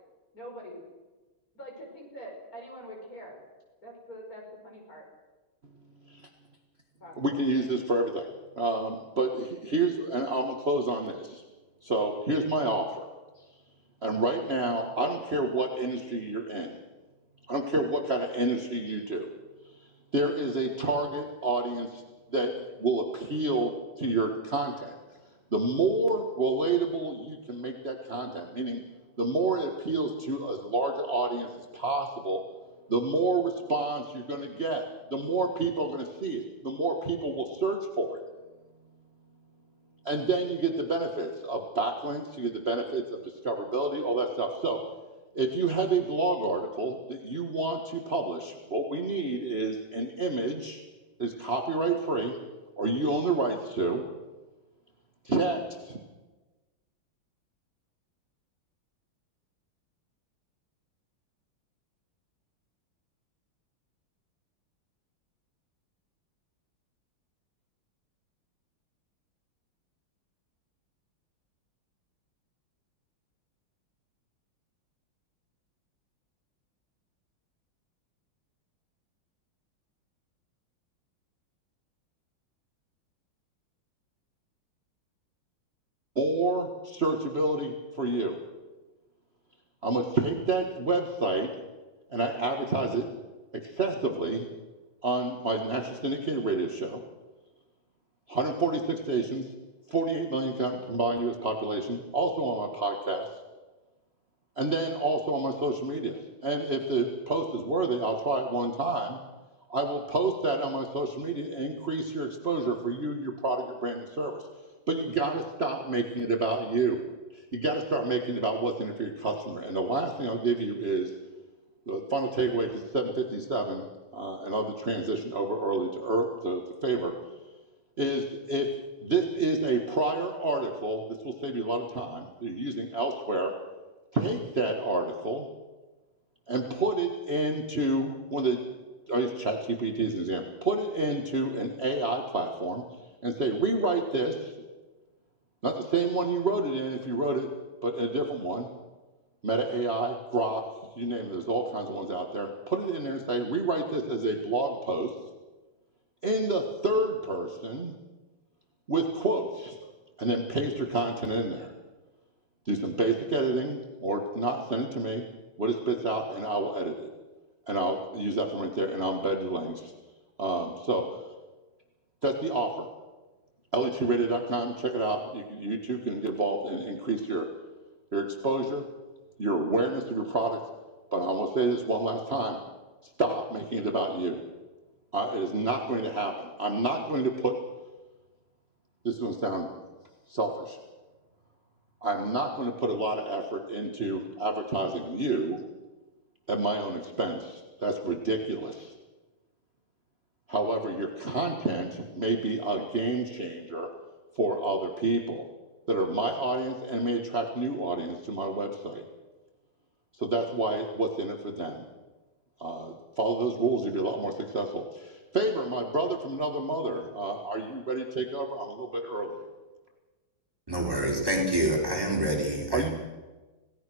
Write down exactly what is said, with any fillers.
nobody, like to think that anyone would care. That's the, that's the funny part. Wow. We can use this for everything. Um, but here's, and I'm gonna close on this. So here's my offer. And right now, I don't care what industry you're in. I don't care what kind of industry you do. There is a target audience that will appeal to your content. The more relatable you can make that content, meaning the more it appeals to as large an audience as possible, the more response you're going to get, the more people are going to see it, the more people will search for it. And then you get the benefits of backlinks, you get the benefits of discoverability, all that stuff. So if you have a blog article that you want to publish, what we need is an image that is copyright free, or you own the rights to, text, more searchability for you. I'm going to take that website and I advertise it excessively on my national syndicated radio show. one hundred forty-six stations, forty-eight million combined U S population, also on my podcast, and then also on my social media. And if the post is worthy, I'll try it one time. I will post that on my social media and increase your exposure for you, your product, your brand, and service. But you gotta stop making it about you. You gotta start making it about what's in it for your customer. And the last thing I'll give you is the final takeaway, because it's seven fifty-seven, uh, and I'll transition over early to, earth, to, to favor, is if this is a prior article, this will save you a lot of time that you're using elsewhere, take that article and put it into one of the, I use ChatGPT as an example, put it into an A I platform and say, rewrite this, not the same one you wrote it in if you wrote it, but in a different one, Meta A I, Grok, you name it, there's all kinds of ones out there. Put it in there and say, rewrite this as a blog post in the third person with quotes, and then paste your content in there. Do some basic editing, or not, send it to me, what it spits out, and I will edit it. And I'll use that from right there, and I'll embed your links. Um, so that's the offer. L E T radio dot com, check it out. You, you too can get involved and increase your, your exposure, your awareness of your product. But I want to say this one last time, stop making it about you. Uh, it is not going to happen. I'm not going to put, this is going to sound selfish, I'm not going to put a lot of effort into advertising you at my own expense. That's ridiculous. However, your content may be a game changer for other people that are my audience and may attract new audience to my website. So that's why what's in it for them. Uh, follow those rules, you'll be a lot more successful. Favor, my brother from another mother, uh, are you ready to take over? I'm a little bit early. No worries, thank you. I am ready. Are you?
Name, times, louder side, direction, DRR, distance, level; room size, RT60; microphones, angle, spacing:
voice 1, 0.3-0.9 1.5-3.4 3.8-5.0 6.9-7.6, equal, 40° left, -1 dB, 6.2 m, -44 dB
voice 2, 7.2-8.3 8.6-11.4 11.8-13.1 14.0-16.8 17.5-19.3 20.1-22.0 22.3-24.9 25.5-28.8 29.2-32.4 32.9-34.8 35.1-38.2 40.0-44.8 45.3-50.8 51.2-52.4 52.8-54.0 55.2-56.0 86.1-88.4 89.8-91.5 92.1-93.1 93.6-94.5 95.0-97.0 98.3-99.5 99.9-103.3 104.6-109.2 109.7-114.4 114.9-117.0 117.5-121.1 121.9-123.9 124.1-127.1 128.0-133.5 134.1-135.5 136.5-138.6 139.1-142.8 143.2-144.5 145.6-147.5 147.8-148.7 149.4-150.6 151.0-155.1 156.2-157.9 158.9-159.9 160.2-161.7 162.6-165.2 165.6-167.1 167.7-169.9 170.4-171.2 172.2-172.9 173.7-177.4 178.1-178.9 179.4-180.6 181.1-182.6 183.2-184.4 185.1-187.5 189.0-189.7 190.3-190.8 192.0-195.6 196.5-198.9 200.5-203.9 204.4-205.4 205.9-209.0 210.2-211.8 212.6-219.4 222.7-222.9, right 2 dB, 30° right, 2 dB, 1.8 m, -29 dB
voice 3, 220.7-222.9, right 1 dB, 10° right, -1 dB, 4.4 m, -27 dB
27.0 x 18.0 x 6.3 m, 1.2 s
omnidirectional pair, 2.3 m